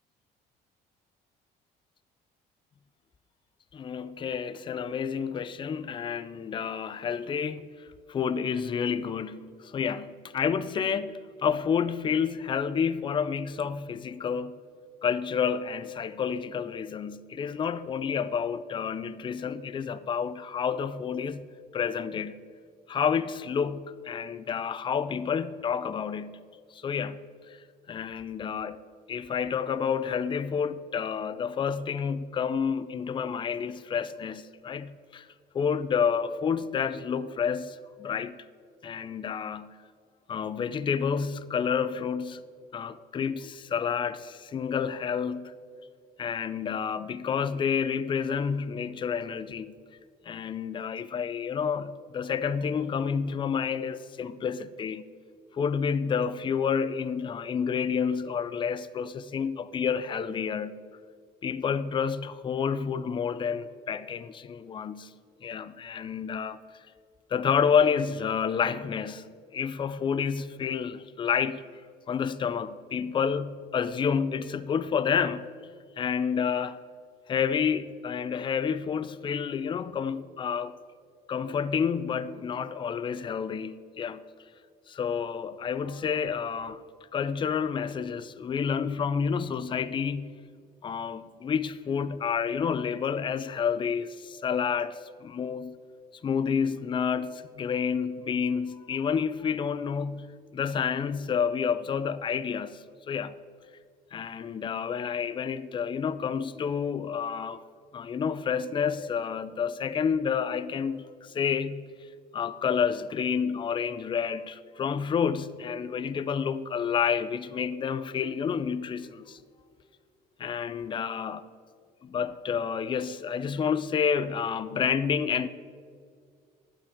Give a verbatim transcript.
Mm, Okay, it's an amazing question, and uh, healthy food is really good. So, yeah, I would say a food feels healthy for a mix of physical, cultural, and psychological reasons. It is not only about uh, nutrition; it is about how the food is presented, how it's look, and uh, how people talk about it. So, yeah. And uh, if I talk about healthy food, uh, the first thing come into my mind is freshness, right? Food, uh, foods that look fresh, bright, and uh, uh, vegetables, color fruits, uh, crisps, salads, single health, and uh, because they represent nature energy. And uh, if I, you know, the second thing come into my mind is simplicity. Food with the fewer in uh, ingredients or less processing appear healthier. People trust whole food more than packaging ones. Yeah, and uh, the third one is uh, lightness. If a food is feel light on the stomach, people assume it's good for them, and uh, heavy and heavy foods feel, you know, com- uh, comforting but not always healthy. Yeah, so I would say uh, cultural messages we learn from, you know, society, uh, which food are, you know, labeled as healthy: salads, smooth smoothies, nuts, grain, beans. Even if we don't know the science, uh, we observe the ideas. So yeah, and uh, when I when it uh, you know comes to uh, uh, you know freshness, uh, the second uh, I can say uh, colors: green, orange, red from fruits and vegetable look alive, which make them feel, you know, nutritions. And uh, but uh, yes, I just want to say uh, branding and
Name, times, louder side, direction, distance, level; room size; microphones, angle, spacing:
voice 1, 3.7-14.6 15.0-22.4 22.9-26.4 26.7-27.6 27.9-28.8 29.1-35.3 35.5-38.4 38.8-39.7 40.3-45.6 46.2-49.7 50.2-55.0 55.5-60.8 61.4-65.1 65.4-66.6 67.3-69.3 69.5-71.7 72.1-75.5 76.0-76.8 77.3-80.7 81.3-84.2 84.9-86.8 87.1-90.4 90.8-95.8 96.2-103.4 104.1-107.6 107.9-111.9 112.3-119.4 120.4-121.4 122.0-125.5, left 7 dB, 30° left, 0.4 m, -29 dB
11.5 x 8.7 x 3.6 m
cardioid pair, 110°, 17 cm